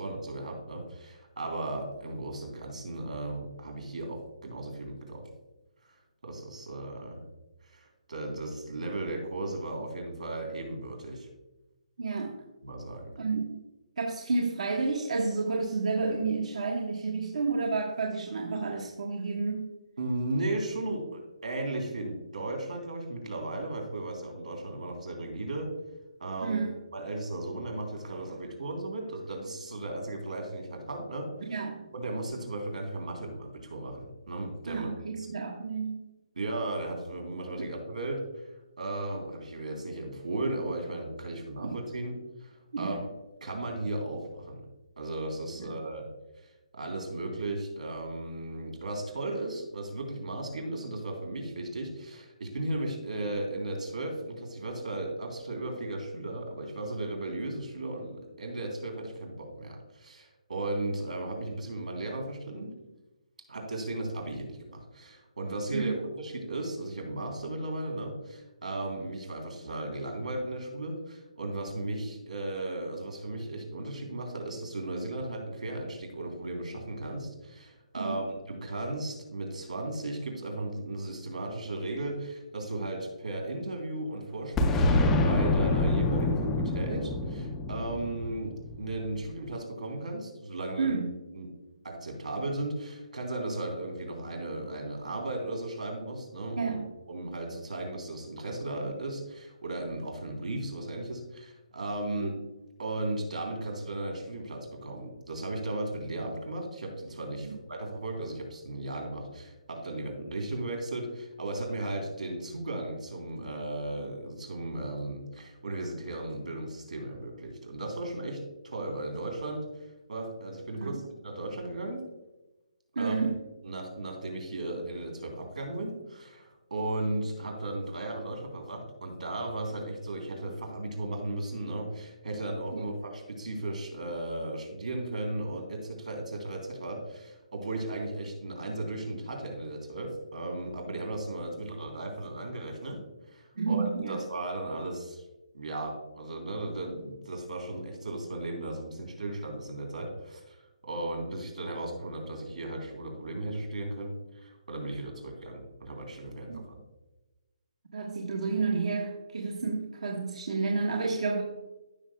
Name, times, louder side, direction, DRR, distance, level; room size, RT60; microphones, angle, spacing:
voice 1, 0.0-5.3 6.2-7.2 7.6-11.3 12.6-13.1 20.0-25.7 26.2-26.7 26.9-31.5 31.9-34.9 35.2-35.3 36.3-38.5 38.8-43.0 43.4-44.7 45.0-46.1 46.7-62.7 63.5-91.0 91.3-91.5 91.8-96.8 97.1-102.4 102.8-119.8 120.1-122.0 123.0-123.3 123.6-143.0 143.3-145.2 145.5-150.6 150.8-156.8, right 2 dB, 90° right, 2 dB, 3.3 m, -36 dB
voice 2, 12.0-12.4 13.2-13.6 14.0-19.7 26.4-26.7 31.5-31.9 34.7-36.1 37.6-37.7 41.6-41.8 42.7-43.0 45.6-45.7 65.7-65.9 78.0-78.2 90.8-91.1 96.6-96.9 102.2-102.3 107.4-107.5 120.8-121.0 122.9-123.4 132.7-132.8 143.6-144.2 156.5-156.6 157.9-161.4, right 4 dB, 65° right, 0 dB, 1.4 m, -30 dB
Boom, 84.6-89.2, left 2 dB, 5° left, 0.3 m, -26 dB
15.5 x 6.6 x 2.2 m, 1.0 s
hypercardioid pair, 175°, 4 cm